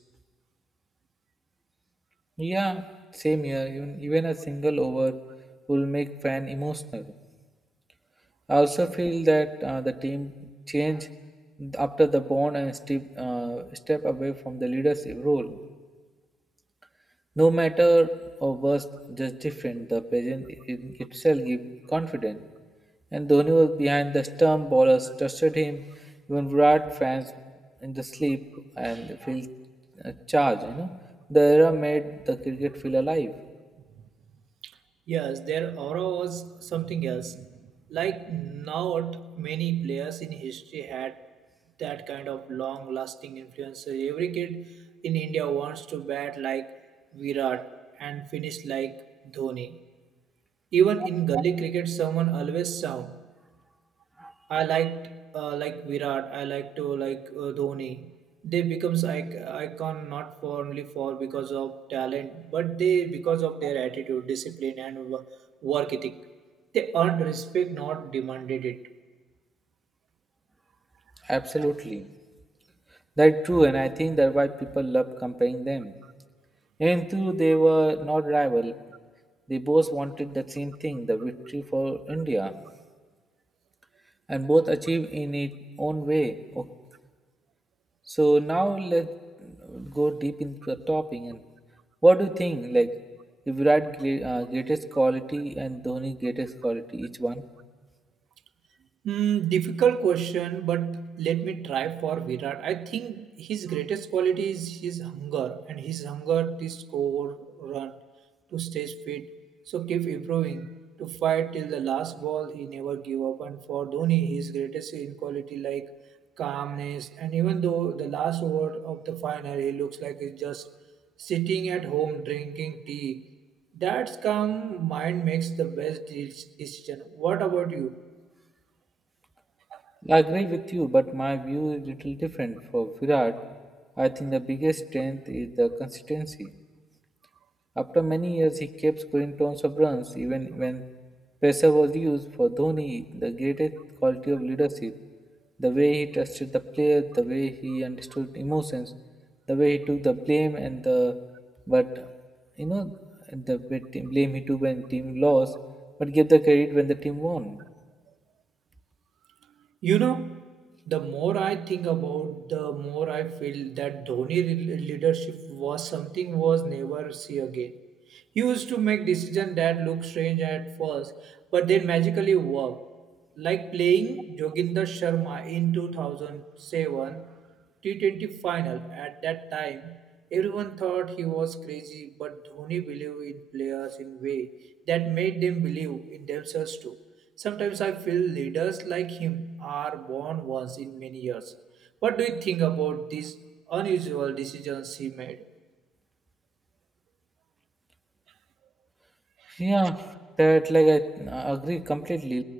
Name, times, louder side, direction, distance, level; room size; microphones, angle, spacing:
voice 1, 2.4-2.9 3.1-5.2 5.7-7.0 8.5-11.1 11.6-15.6 17.4-18.1 18.4-22.4 23.1-25.8 26.3-27.3 27.8-28.4 28.8-29.5 30.0-31.0 31.3-33.3 54.2-54.3 71.2-72.1 73.2-75.9 76.8-78.8 79.5-82.6 84.3-86.7 88.1-89.1 89.4-91.4 92.0-92.9 93.5-97.5 130.0-133.4 134.0-136.5 137.8-140.8 141.4-143.7 144.0-144.9 145.6-148.9 149.5-151.2 151.7-152.1 152.6-152.9 153.3-155.5 156.0-157.6 199.5-202.4, right 2 dB, 15° right, 1.5 m, -25 dB
voice 2, 35.1-37.5 37.9-41.2 41.8-46.7 47.1-47.7 48.0-49.0 49.3-49.8 50.7-53.2 54.5-58.1 58.4-65.3 65.6-66.2 66.7-68.8 71.6-71.7 99.0-107.9 108.5-109.3 109.7-115.9 116.4-120.7 121.2-123.2 123.7-128.0 129.7-129.8 159.8-160.5 160.9-167.7 168.1-172.8 173.4-177.4 177.8-180.0 180.3-184.5 184.9-187.0 187.4-191.5 192.0-193.4 193.7-195.4 199.4-199.5, right 9 dB, 60° right, 1.0 m, -29 dB
28.5 x 20.0 x 8.1 m
hypercardioid pair, 55°, 0 cm